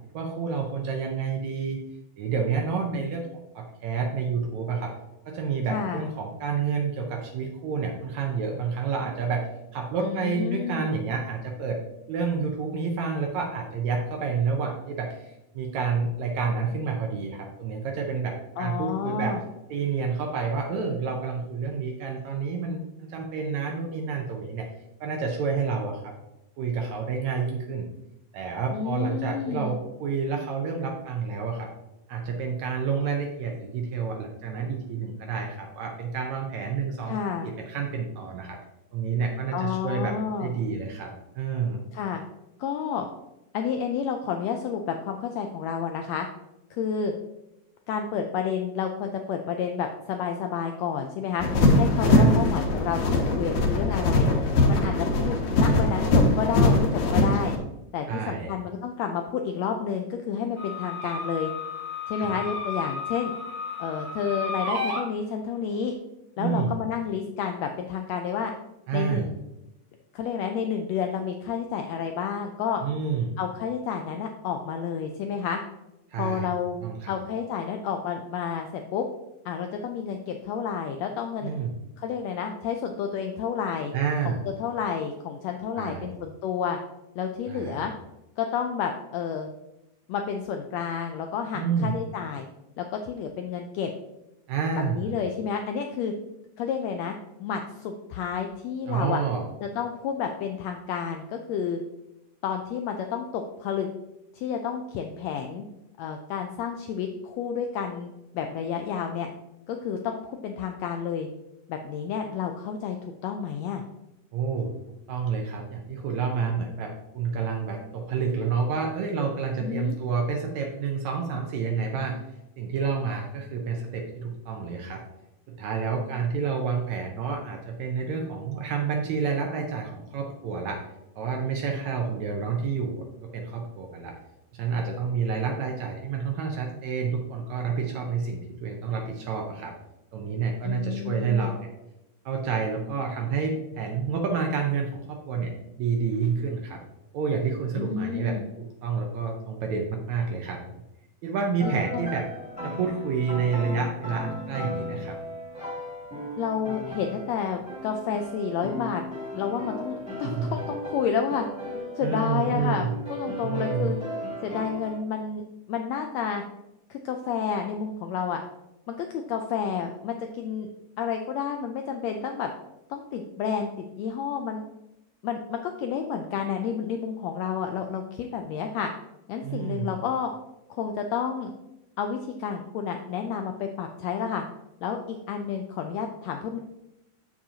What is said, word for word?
ว่าคู่เราควรจะยังไงดีหรือเดี๋ยวเนี้ยเนาะในเรื่องของพอดแคสต์ในยูทูบอะครับก็จะมีแบบค่ะเรื่องของการเงินเกี่ยวกับชีวิตคู่เนี่ยค่อนข้างเยอะบางครั้งเราอาจจะแบบขับรถอืไปด้วยกันอย่างมเงี้ยอาจจะเปิดเรื่องยูทูบนี้ฟังแล้วก็อาจจะยัดเข้าไปในระหว่างที่แบบมีการรายการนั้นขึ้นมาพอดีครับตรงนี้ก็จะเป็นแบบอ๋การพูดคุยแบบอตีเนียนเข้าไปว่าเออเรากำลังคุยเรื่องนี้กันตอนนี้มันมันจำเป็นนะนู่นนี่นั่นตรงนี้เนี่ยก็น่าจะช่วยให้เราอะครับคุยกับเขาได้ง่ายยิ่งขึ้น แต่ว่าอืพอหลังจากที่เรามคุยแล้วเขาเริ่มรับฟังแล้วอะครับอาจจะเป็นการลงรายละเอียดหรือ detail อะหลังจากนั้นอีกทีหนึ่งก็ได้ครับว่าเป็นการวางแผนหนึ่ง สอง ค่ะ สาม สี่เป็นขั้นเป็นตอนน่ะครับตรงนี้เนี่ยก็น่าอ๋อ จะช่วยแบบได้ดีเลยครับเออค่ะก็อันนี้อันนี้เราขออนุญาตสรุปแบบความเข้าใจของเราอะนะคะคือการเปิดประเด็นเราควรจะเปิดประเด็นแบบสบายๆก่อนใช่ไหมคะให้เขารู้ว่าเป้าหมายของเราที่จะคุยอะคือเรื่องอะไรมันอาจจะพูดณวันนั้นจบก็ได้ไม่จบก็ได้แต่ใช่ที่สำคัญมันก็ต้องกลับมาพูดอีกรอบหนึ่งก็คือให้มันเป็นทางการเลยใช่ไหมคะยกตัวอย่างเช่นเอ่อเธอรายได้เธอเท่านี้ฉันเท่านี้แล้วเราอืมก็มานั่งลิสต์กันแบบเป็นทางการเลยว่าในอาหนึ่ง เขาเรียกอะไรนะในหนึ่งเดือนเรามีค่าใช้จ่ายอะไรบ้างก็อืมเอาค่าใช้จ่ายนั้นน่ะออกมาเลยใช่ไหมคะพใช่อเราถูกต้องครับเอาค่าใช้จ่ายนั้นออกมามาเสร็จปุ๊บอ่าเราจะต้องมีเงินเก็บเท่าไรแล้วต้องเงินอืมเขาเรียกอะไรนะใช้ส่วนตัวตัวเองเท่าไรอาของเธอเท่าไรของฉันเท่าไรเป็นส่วนตัวแล้วที่เหลือใช่ก็ต้องแบบเอ่อมาเป็นส่วนกลางแล้วก็หักอืมค่าใช้จ่ายแล้วก็ที่เหลือเป็นเงินเก็บอาแบบนี้เลยใช่ไหมคะอันเนี้ยคือเขาเรียกอะไรนะหมัดสุดท้ายที่อ๋อเราอะ จะต้องพูดแบบเป็นทางการก็คือตอนที่มันจะต้องตกผลึกที่จะต้องเขียนแผนเอ่อการสร้างชีวิตคู่ด้วยกันแบบระยะยาวเนี่ยก็คือต้องพูดเป็นทางการเลยแบบนี้เนี่ยเราเข้าใจถูกต้องไหมอะโอ้ถูกต้องเลยครับอย่างที่คุณเล่ามาเหมือนแบบคุณกำลังแบบตกผลึกแล้วเนาะว่าเฮ้ยเรากำลังจะอือฮึเตรียมตัวเป็นสเต็ปหนึ่ง สอง สาม สี่ยังไงบ้างสิ่งที่เล่ามาก็คือเป็นสเต็ปที่ถูกต้องเลยครับสุดท้ายแล้วการที่เราวางแผนเนาะอาจจะเป็นในเรื่องของทำบัญชีรายรับรายจ่ายของครอบครัวแล้วเพราะว่าไม่ใช่แค่เราคนเดียวเนาะที่อยู่ก็เป็นครอบครัวกันแล้วเพราะฉะนั้นอาจจะต้องมีรายรับรายจ่ายที่มันค่อนข้างชัดเจนทุกคนก็รับผิดชอบในสิ่งที่ตัวเองต้องรับผิดชอบอะครับตรงนี้เนี่ยก็อืน่าจะช่วยให้เรามเนี่ย เข้าใจแล้วก็ทำให้แผนงบประมาณการเงินของครอบครัวเนี่ยดีดียิ่งขึ้นครับโอ้อย่างที่คุณสอืรุปมานี่แบบมถูกต้องแล้วก็ตรงประเด็นมากๆเลยครับคิดว่ามีเอแผนที่แบบอ จะพูดคุยในระยะเวลาอันใกล้นี้ไหมครับเราเห็นตั้งแต่กาแฟสี่ร้อยบาทเราว่ามันต้องต้องต้องต้องคุยแล้วค่ะเสียอืดายอะค่ะมพูดตรงๆเลยคือเสียดายเงินมันมันน่าจะคือกาแฟอะในมุมของเราอะมันก็คือกาแฟมันจะกินอะไรก็ได้มันไม่จำเป็นต้องแบบต้องติดแบรนด์ติดยี่ห้อมันมันมันก็กินได้เหมือนกันอะในในมุมของเราอะเราเราคิดแบบเนี้ยค่ะงั้นอืสิ่งหนึ่งเราก็มคงจะต้องเอาวิธีการของคุณน่ะแนะนำมาไปปรับใช้แล้วค่ะ แล้วอีกอันหนึ่งขออนุญาตถามเพิ่ม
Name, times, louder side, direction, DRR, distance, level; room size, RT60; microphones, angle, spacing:
voice 1, 0.1-1.8 2.2-5.0 5.3-9.4 9.7-11.8 12.1-19.4 19.7-24.7 25.0-26.1 26.6-27.9 28.3-31.7 32.1-37.2 37.4-38.6 38.9-41.8 52.1-52.4 58.1-58.5 62.2-62.4 66.4-66.7 68.9-69.3 72.8-73.3 76.1-76.5 76.8-77.2 81.4-81.7 83.9-84.4 85.8-86.1 87.5-87.9 91.5-91.9 94.5-95.1 98.9-99.5 114.3-122.2 122.6-125.0 125.5-130.8 131.2-134.2 134.5-139.8 140.1-141.7 142.3-146.8 147.1-150.8 151.2-152.3 152.6-155.2 160.2-160.6 162.0-163.0 163.4-163.9 179.4-179.9, right 5 dB, 70° right, 2 dB, 2.0 m, -29 dB
voice 2, 5.7-6.1 10.0-10.8 18.6-19.4 28.7-29.7 37.1-37.5 39.5-40.5 41.9-42.2 42.6-43.1 43.5-46.3 46.7-47.1 47.9-51.5 51.7-54.3 54.7-57.5 57.9-61.5 62.1-63.3 63.8-65.9 66.4-68.5 68.9-69.3 70.1-72.8 73.4-75.6 76.2-76.8 77.1-79.1 79.4-81.5 82.0-83.9 84.2-84.3 84.6-86.8 87.1-87.9 88.4-89.5 90.1-92.4 92.8-93.9 94.7-96.1 96.6-97.1 97.4-99.2 99.6-101.8 102.4-103.9 104.3-105.6 106.0-108.1 108.3-109.3 109.7-111.3 111.7-113.8 119.6-120.0 140.6-141.5 147.7-148.4 151.6-152.1 156.4-159.0 159.3-161.5 161.9-164.0 164.4-165.4 165.7-166.4 166.9-168.4 168.9-170.7 171.0-172.5 172.9-174.6 175.2-178.9 179.3-180.3 180.7-181.5 182.0-184.4 184.8-186.6, left 7 dB, 85° left, 4 dB, 1.5 m, -30 dB
sound 1, 51.4-57.6, left 2 dB, 70° left, 2.2 m, -21 dB
sound 2, 60.6-65.0, left 4 dB, 50° right, 2.9 m, -33 dB
sound 3, 151.6-165.0, equal, 10° left, 1.7 m, -36 dB
7.5 x 7.1 x 2.8 m, 0.91 s
omnidirectional pair, 3.6 m